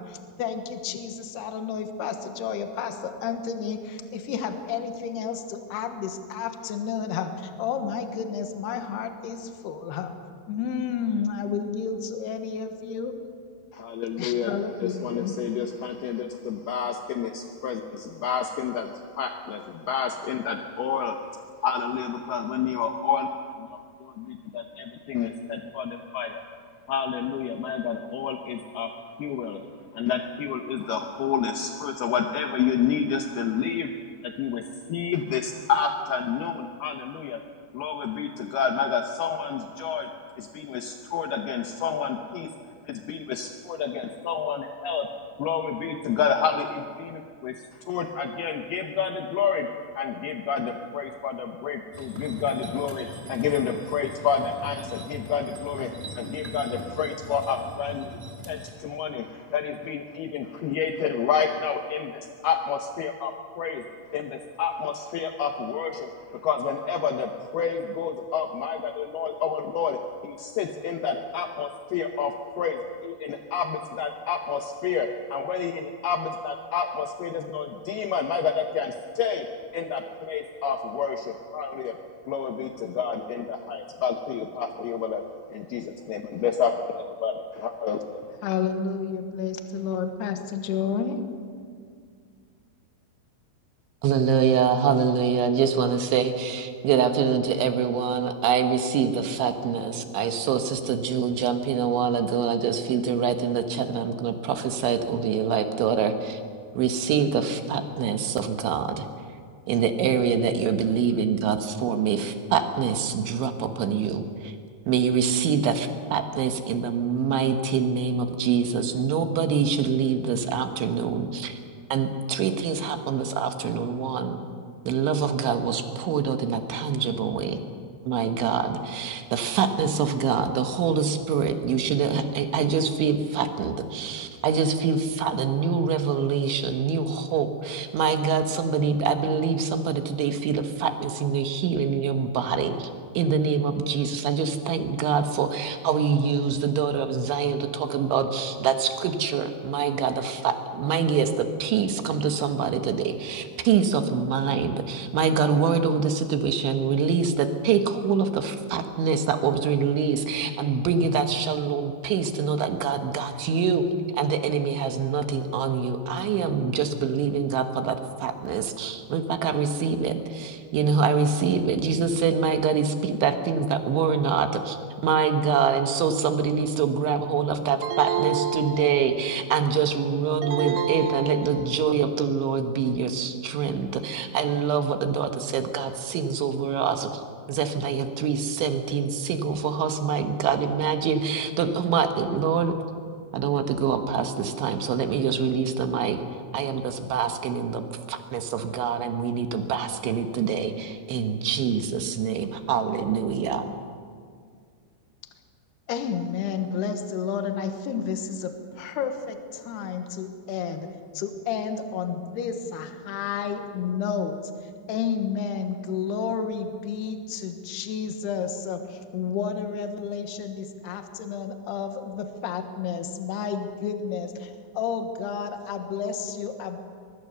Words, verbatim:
Thank you, Jesus. I don't know if Pastor Joy or Pastor Anthony, if you have anything else to add this afternoon. uh, Oh my goodness, my heart is full. uh, Mm, I will yield to any of you. Hallelujah. I just want to say, just continue just to bask in His presence, bask in that fatness, bask in that oil. Hallelujah. Because when you are oil, that everything is set for the fire. Hallelujah. My God, oil is a fuel, and that fuel is the Holy Spirit. So whatever you need, just believe that you receive this afternoon. Hallelujah. Glory be to God. My God, someone's joy is being restored again. Someone's peace is being restored again. Someone's health, glory be to God. Hallelujah, is being restored again. Give God the glory and give God the praise for the breakthrough. Give God the glory and give Him the praise for the answer. Give God the glory and give God the praise for a brand new testimony that is being even created right now in this atmosphere of praise, in this atmosphere of worship. Because whenever the praise goes up, my God, the Lord, our Lord, He sits in that atmosphere of praise. He inhabits that atmosphere. And when He inhabits that atmosphere, there's no demon, my God, that can stay in that place of worship. Hallelujah. Glory be to God in the heights. Back to you, Pastor Yobola, in Jesus' name. And bless our everybody. Hallelujah. Bless the Lord. Pastor Joy. Hallelujah, hallelujah. I just want to say good afternoon to everyone. I received the fatness. I saw Sister Jewel jump in a while ago, and I just feel to write in the chat, and I'm going to prophesy it over your life, daughter. Receive the fatness of God in the area that you're believing God for. May fatness drop upon you. May you receive that fatness in the mighty name of Jesus. Nobody should leave this afternoon. And three things happened this afternoon. One, the love of God was poured out in a tangible way. My God, the fatness of God, the Holy Spirit, you should, I, I just feel fattened. I just feel fattened, new revelation, new hope. My God, somebody, I believe somebody today feel a fatness in your healing, in your body. In the name of Jesus, I just thank God for how you used the daughter of Zion to talk about that scripture. My God, the fat, my yes, the peace come to somebody today. Peace of mind. My God, word over the situation, release that, take hold of the fatness that was released and bring you that shalom peace to know that God got you and the enemy has nothing on you. I am just believing God for that fatness. In fact, I receive it. You know, I receive it. Jesus said, my God, He speak that things that were not. My God. And so somebody needs to grab hold of that fatness today and just run with it and let the joy of the Lord be your strength. I love what the daughter said. God sings over us. Zephaniah three seventeen, sing over us, my God. Imagine the Lord. I don't want to go up past this time, so let me just release the mic. I am just basking in the fatness of God, and we need to bask in it today. In Jesus' name, hallelujah. Amen. Bless the Lord. And I think this is a perfect time to end, to end on this high note. Amen. Glory be to Jesus. What a revelation this afternoon of the fatness. My goodness. Oh God, I bless you. I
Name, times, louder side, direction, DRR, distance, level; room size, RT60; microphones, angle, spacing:
voice 1, 0.0-10.1 10.5-13.1 14.2-15.3 88.4-91.2 205.9-226.8, left 7 dB, 65° left, 7 dB, 3.0 m, -31 dB
voice 2, 13.7-21.2 21.6-23.3 23.6-23.7 24.0-26.4 26.9-28.9 29.2-29.6 29.9-33.9 34.2-34.6 34.9-37.4 37.7-40.1 40.4-42.5 42.8-45.1 45.4-47.6 47.9-49.7 50.0-58.1 58.5-63.8 64.1-66.1 66.4-79.5 79.7-82.0 82.3-85.2 85.5-88.2, left 7 dB, 80° left, 5 dB, 2.2 m, -29 dB
Santorini donkey bells, 51.9-58.7, left 1 dB, 20° right, 1.2 m, -40 dB
voice 3, 94.0-106.4 106.7-109.1 109.7-114.5 114.9-121.6 121.9-124.4 124.9-127.6 128.1-142.9 143.1-163.9 164.1-174.8 175.0-187.2 187.5-192.8 193.3-196.2 196.5-197.8 198.1-203.7, right 6 dB, 75° right, 7 dB, 3.5 m, -25 dB
sound 1, 177.8-179.4 180.4-182.0, right 7 dB, 90° right, 3.8 m, -28 dB
23.5 x 22.0 x 6.8 m, 2.1 s
omnidirectional pair, 5.8 m